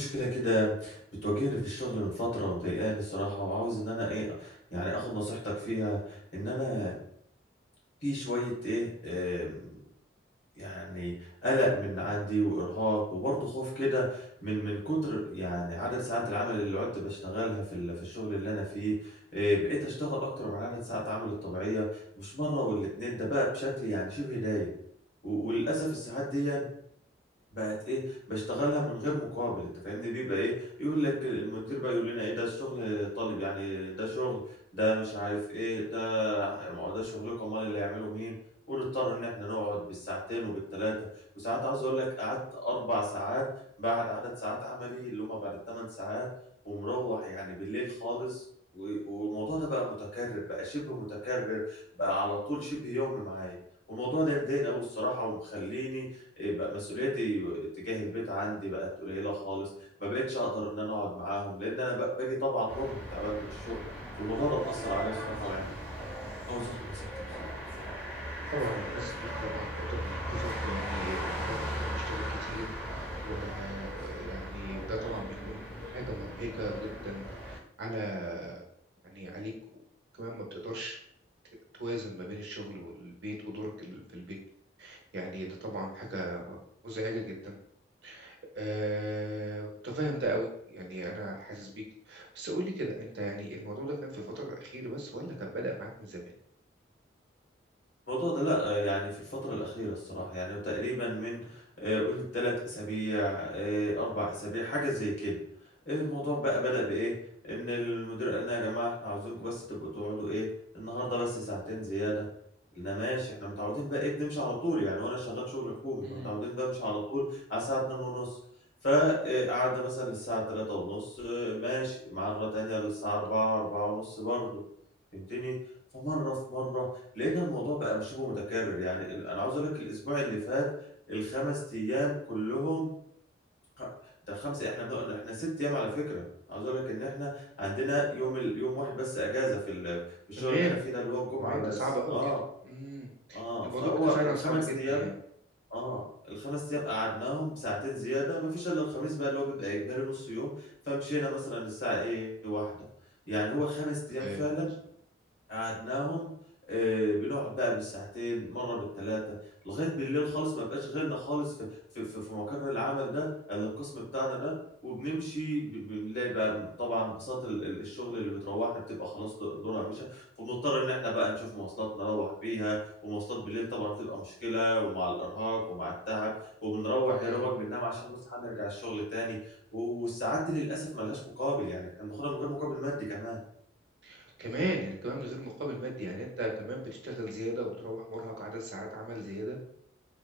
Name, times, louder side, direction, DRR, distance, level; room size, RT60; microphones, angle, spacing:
voice 1, 0.0-7.0 8.0-9.8 10.5-24.7 25.2-26.7 27.5-38.3 38.7-40.9 41.3-43.5 43.8-46.3 46.6-48.4 48.7-53.6 53.9-59.7 60.0-63.8 64.2-65.7 66.5-67.1 67.4-67.5 98.1-105.4 105.9-107.2 107.4-110.5 110.7-112.3 112.7-118.3 118.8-124.6 125.1-125.5 125.9-126.9 127.1-130.7 131.1-132.9 133.8-133.9 134.3-140.0 140.3-141.7 142.1-142.4 143.3-145.0 145.7-152.7 153.3-154.8 155.5-156.3 156.7-159.3 159.6-161.5 161.9-164.5 164.8-176.3 176.6-183.4, equal, 70° left, -6 dB, 1.4 m, -32 dB
sound 1, 62.7-77.6, equal, 10° left, 0.8 m, -38 dB
voice 2, 68.5-75.6 75.9-77.2 77.5-78.6 79.0-79.5 80.2-81.0 81.8-84.4 84.8-86.6 86.8-87.6 88.0-96.3 116.0-116.3 140.4-140.7 141.4-142.3 142.6-145.1 145.8-146.0 154.2-154.4 177.0-177.6 184.0-189.6, right 1 dB, 65° right, 0 dB, 0.7 m, -37 dB
3.2 x 2.0 x 2.3 m, 0.67 s
head